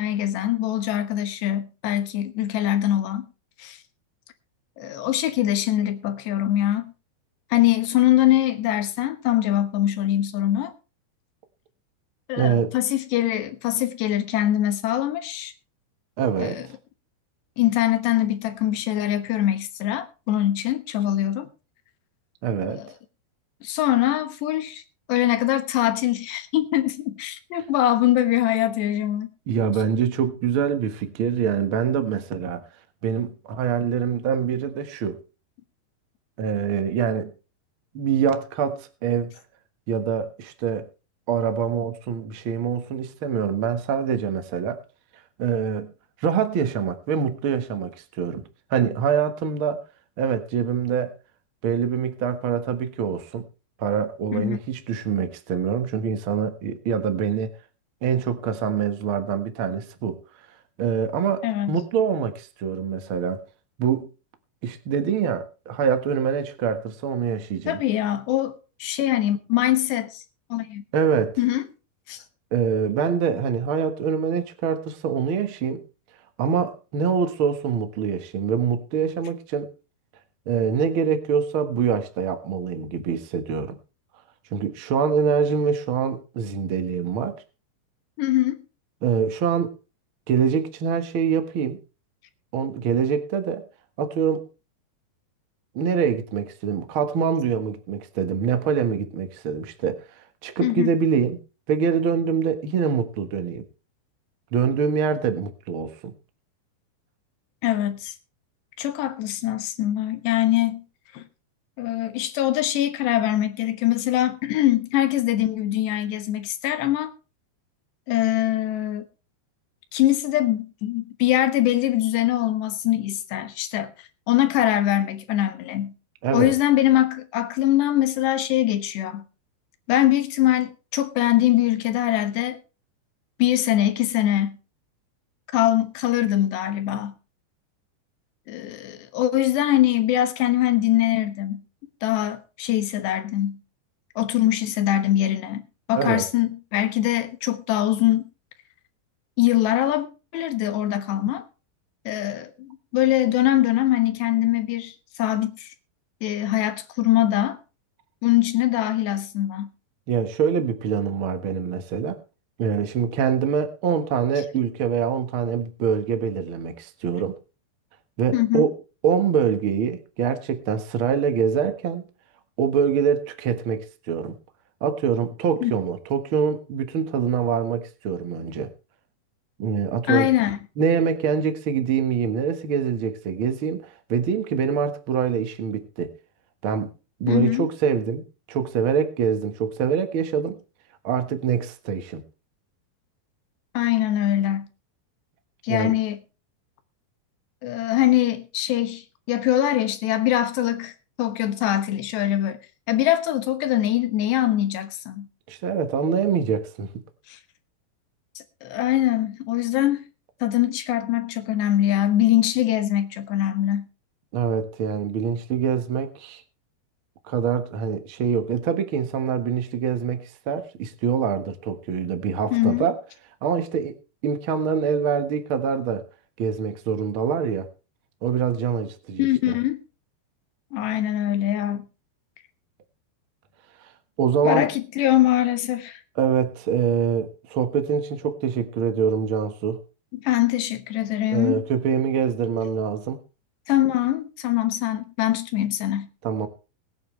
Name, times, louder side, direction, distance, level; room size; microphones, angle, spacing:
voice 1, 0.0-3.3 3.6-3.8 4.8-6.9 7.5-10.7 12.3-15.5 16.4-16.7 17.6-21.5 22.6-22.9 23.6-24.8 25.1-29.3 54.3-54.6 61.4-61.8 67.7-68.6 68.8-70.2 70.5-70.8 71.4-71.7 72.1-72.2 88.2-88.6 100.6-100.9 107.6-108.1 108.8-110.8 111.2-111.3 111.8-117.1 118.1-119.1 119.9-123.9 124.3-125.9 126.3-129.3 129.9-132.6 133.4-134.6 135.5-137.1 138.5-141.6 142.0-143.6 144.2-145.6 145.9-148.2 149.4-150.1 150.3-151.5 152.1-154.9 155.2-155.7 156.2-157.6 158.2-159.7 168.3-168.7 175.6-175.7 180.1-180.6 187.3-187.7 193.8-194.7 195.6-196.2 197.6-200.9 201.2-202.6 202.9-205.3 207.3-207.4 208.6-210.1 210.4-213.9 222.5-222.9 229.2-229.8 230.7-231.9 234.5-236.0 240.2-241.6 243.7-246.1, left 13 dB, 90° left, 3.4 m, -22 dB
voice 2, 12.4-12.7 16.2-16.6 21.1-21.2 22.4-22.8 28.6-28.7 29.5-32.6 33.0-35.2 36.4-37.3 37.9-39.3 39.9-40.9 41.3-44.8 45.4-45.9 46.2-47.9 48.2-48.4 48.7-49.8 50.2-51.1 51.6-53.4 53.8-57.5 58.0-60.2 60.8-63.4 63.8-64.1 64.6-67.8 70.9-71.4 72.5-75.8 76.4-79.7 80.5-83.8 84.5-87.3 89.0-89.7 90.3-91.8 92.5-93.6 94.0-94.5 95.7-100.0 100.4-101.4 101.7-103.7 104.5-106.1 126.2-126.5 145.9-146.2 160.1-162.2 162.6-167.4 168.2-168.7 169.0-172.1 172.6-174.4 174.8-178.7 179.6-180.3 180.8-183.8 184.1-186.1 186.6-186.9 187.2-188.2 188.5-190.6 191.0-192.2 195.7-195.9 205.5-206.9 214.3-216.4 217.3-223.0 223.4-223.9 224.2-226.0 226.4-227.7 228.2-229.6 234.2-234.7 236.2-239.8 241.3-243.2 246.2-246.5, right 7 dB, 70° right, 1.2 m, -24 dB
21.5 x 8.9 x 3.2 m
omnidirectional pair, 4.8 m